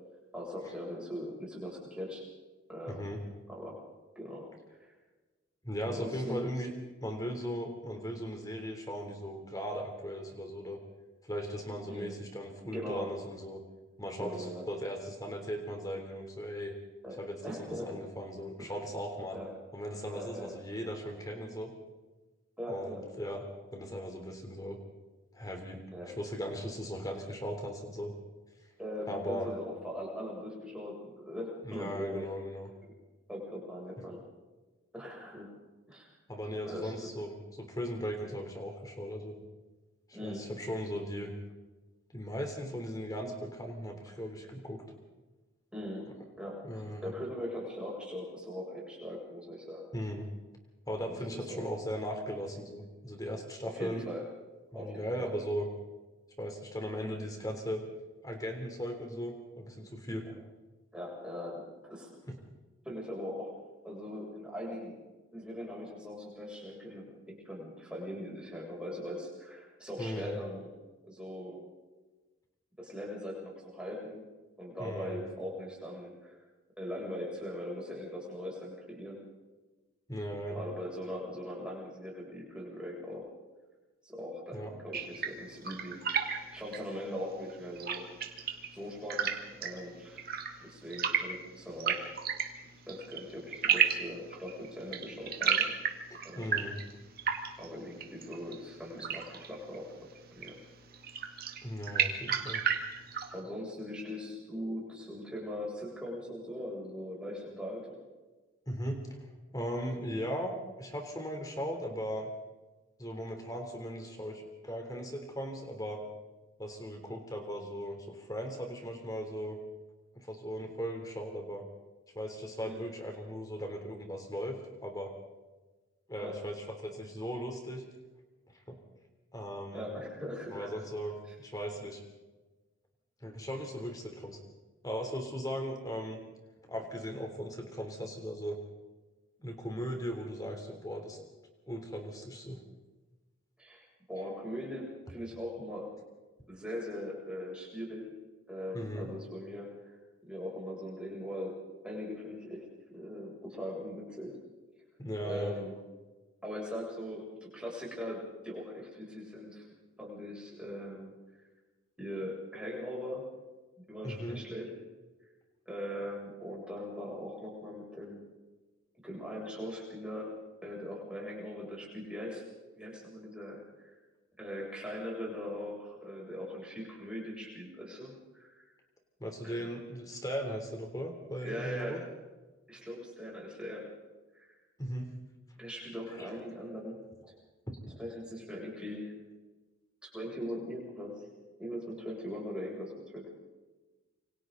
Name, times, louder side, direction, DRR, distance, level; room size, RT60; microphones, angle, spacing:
voice 1, 0.3-2.2 2.7-3.1 3.5-3.8 4.2-4.5 4.8-4.9 5.8-6.4 11.9-12.1 12.7-13.1 14.2-14.7 17.0-17.2 17.4-18.0 18.6-18.7 19.3-19.5 20.1-20.5 22.6-23.0 25.9-26.1 28.8-32.3 33.3-34.2 34.9-35.5 35.9-36.1 36.6-37.1 40.1-40.4 45.7-46.1 46.4-49.8 51.0-51.7 53.7-54.2 54.7-55.4 60.2-60.3 60.9-62.1 62.8-63.5 63.8-65.0 65.3-70.7 71.0-71.6 72.8-74.2 74.6-76.4 76.8-79.2 80.5-83.3 84.0-88.1 88.7-90.2 90.6-92.1 92.9-95.6 96.2-96.5 97.6-99.9 100.3-100.6 103.3-108.0 122.6-122.8 126.2-126.4 129.7-130.7 143.6-145.9 146.5-148.1 148.5-149.7 150.3-151.6 151.8-154.3 155.2-155.7 156.4-159.7 160.0-161.1 162.0-163.2 163.9-164.7 165.7-168.2 169.0-170.3 170.6-172.4 172.8-173.9 174.4-178.7 179.4-179.7 181.4-182.0 182.7-183.9 184.3-184.5 185.6-187.0 188.0-189.2 190.0-191.3 191.6-193.3, equal, 5° right, -4 dB, 7.4 m, -40 dB
voice 2, 2.8-3.2 5.6-6.7 7.0-10.8 11.2-13.6 14.0-16.7 17.2-19.4 19.7-21.7 22.7-24.8 25.3-25.8 26.1-28.1 29.1-29.6 31.6-32.7 36.3-39.4 40.1-41.3 42.1-44.8 46.6-47.1 49.9-50.3 50.9-54.0 54.7-55.7 56.4-57.8 58.2-60.2 62.3-62.4 70.0-70.4 74.8-75.2 80.1-80.6 84.5-84.7 96.1-96.8 101.6-102.6 108.7-112.3 113.0-116.0 116.6-119.6 120.1-121.6 122.1-124.6 124.8-125.1 126.1-127.8 128.7-128.8 129.3-129.9 130.5-132.0 133.2-134.4 134.8-136.2 136.7-138.6 139.4-141.2 141.7-142.6 148.7-149.1 155.0-155.5 164.0-164.4 179.2-182.0 184.8-185.1 186.2-186.3, equal, 15° left, 3 dB, 3.5 m, -38 dB
sound 1, 84.9-103.4, right 7 dB, 45° right, 2.1 m, -35 dB
28.0 x 25.0 x 4.0 m, 1.2 s
head